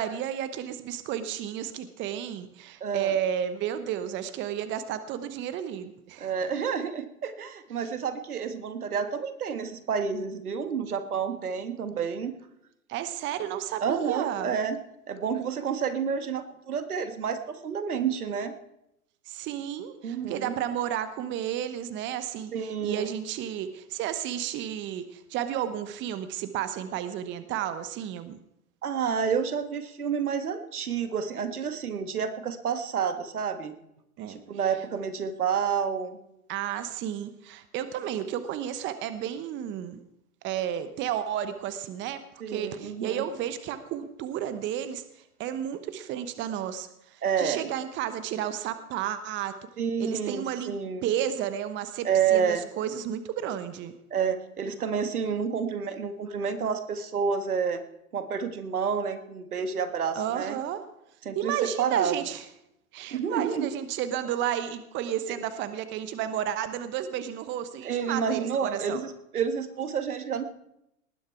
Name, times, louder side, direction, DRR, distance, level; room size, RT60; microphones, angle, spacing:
voice 1, 0.0-6.3 12.9-14.5 19.3-28.4 34.2-34.4 36.5-40.0 40.4-49.5 50.0-50.7 51.0-53.9 60.1-60.8 61.3-62.4 62.9-69.0, right 10 dB, 25° right, 12 dB, 1.0 m, -32 dB
voice 2, 2.8-3.1 6.2-12.4 13.8-14.8 15.1-18.5 20.0-20.5 22.5-23.1 28.8-33.8 34.3-36.2 42.4-43.2 47.2-47.7 49.8-51.1 52.0-52.7 54.1-57.8 58.1-60.6 61.3-62.3 63.1-63.7 67.8-70.5, right 6 dB, 80° right, 10 dB, 1.7 m, -29 dB
19.5 x 10.5 x 4.6 m, 0.81 s
hypercardioid pair, 115°, 44 cm